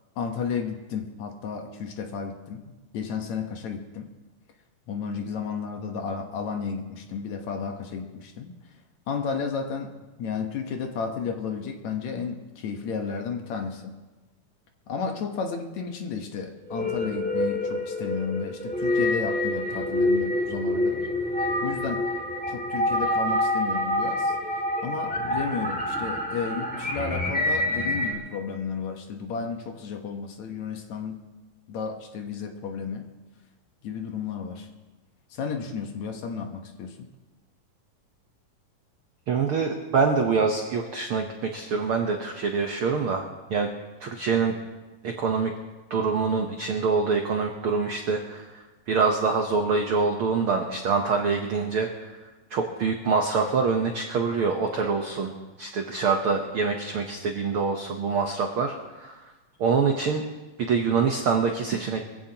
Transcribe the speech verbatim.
Antalya'ya gittim. Hatta iki üç defa gittim. Geçen sene Kaş'a gittim. Ondan önceki zamanlarda da Al- Alanya'ya gitmiştim. Bir defa daha Kaş'a gitmiştim. Antalya zaten yani Türkiye'de tatil yapılabilecek bence en keyifli yerlerden bir tanesi. Ama çok fazla gittiğim için de işte Antalya'ya gitmeyi çok istemiyorum ve işte Türkiye'de yaptım hep tatillerimi bu zamana kadar. Bu yüzden çok Türkiye'de kalmak istemiyorum bu yaz. Ama bilemiyorum işte e, yurt dışı ile alakalı da dediğim gibi problemler var. İşte Dubai'nin çok sıcak olması, Yunanistan'da işte vize problemi gibi durumlar var. Sen ne düşünüyorsun bu yaz? Sen ne yapmak istiyorsun? Şimdi ben de bu yaz yurt dışına gitmek istiyorum. Ben de Türkiye'de yaşıyorum da. Yani Türkiye'nin ekonomik durumunun içinde olduğu ekonomik durum işte biraz daha zorlayıcı olduğundan işte Antalya'ya gidince çok büyük masraflar önüne çıkabiliyor. Otel olsun, işte dışarıda yemek içmek istediğinde olsun bu masraflar. Onun için bir de Yunanistan'daki seçenek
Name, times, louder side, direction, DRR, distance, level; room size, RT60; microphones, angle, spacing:
voice 1, 0.2-4.1 4.9-8.5 9.1-9.9 10.2-13.9 14.9-21.1 21.6-22.1 22.5-24.4 24.8-31.2 31.7-33.1 33.8-34.7 35.3-37.1, left 6 dB, 65° left, 4 dB, 2.2 m, -32 dB
sound 1, 16.6-28.1, left 1 dB, 5° left, 1.4 m, -27 dB
voice 2, 39.3-43.7 44.0-44.5 45.0-45.5 45.9-51.9 52.5-55.3 55.6-59.2 59.6-60.2 60.6-62.1, right 5 dB, 80° right, 3 dB, 1.2 m, -25 dB
23.0 x 15.5 x 2.9 m, 1.2 s
omnidirectional pair, 3.9 m